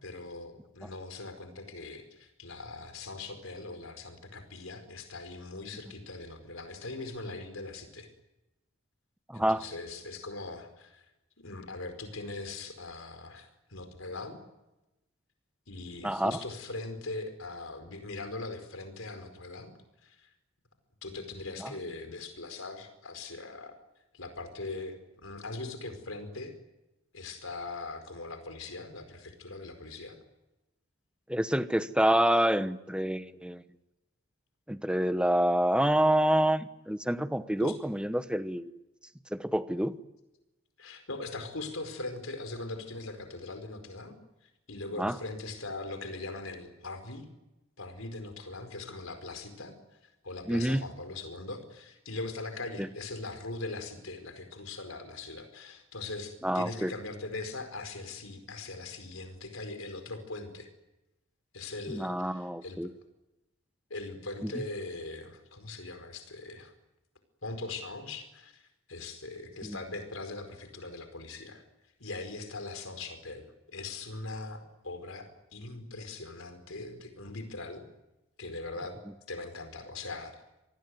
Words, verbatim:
pero no se da cuenta que la Sainte-Chapelle o la Santa Capilla está ahí muy cerquita de Notre Dame, está ahí mismo en la isla de la Cité. Ajá. Entonces es como, mm, a ver, tú tienes a Notre Dame y justo Ajá. frente a, mi- mirándola de frente a Notre Dame, tú te tendrías que Ajá. desplazar hacia la parte... mm, ¿Has visto que enfrente está como la policía, la prefectura de la policía? Es el que está entre, entre la, ah, el centro Pompidou, como yendo hacia el centro Pompidou. No, está justo frente, haz de cuenta, tú tienes la Catedral de Notre Dame y luego Ajá. enfrente está lo que le llaman el Parvis, Parvis de Notre Dame, que es como la placita o la Plaza Juan Ujú. Pablo segundo, y luego está la calle, Sí. esa es la Rue de la Cité, la que cruza la, la ciudad. Entonces Ah, tienes ok. que cambiarte de esa hacia, el, si- hacia la siguiente calle, el otro puente. Es el, Ah, ok. el, el Ujú. puente, ¿cómo se llama este? Pont au Change, este, que está detrás de la prefectura de la policía. Y ahí está la Sainte-Chapelle. Es una obra impresionante, de un vitral que de verdad te va a encantar. O sea,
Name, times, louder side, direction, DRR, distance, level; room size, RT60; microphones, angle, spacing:
voice 1, 0.0-8.1 9.3-11.0 11.4-14.4 15.7-19.7 20.0-20.3 21.0-23.7 24.1-26.5 27.1-30.2 37.6-37.7 40.8-44.1 44.7-47.3 47.8-49.7 50.2-60.7 61.5-62.9 63.9-66.7 67.4-68.6 68.9-71.6 72.0-77.8 78.4-79.0 79.3-80.3, left 3 dB, 90° left, 8 dB, 4.8 m, -41 dB
voice 2, 9.3-9.6 16.0-16.4 21.6-21.8 31.3-33.6 34.7-38.7 39.3-40.0 44.9-45.2 50.4-50.8 52.8-52.9 56.4-57.0 61.9-62.9 64.4-64.7 69.6-69.8 79.0-79.1, right 1 dB, 5° right, 12 dB, 1.0 m, -28 dB
26.5 x 20.0 x 9.6 m, 0.98 s
head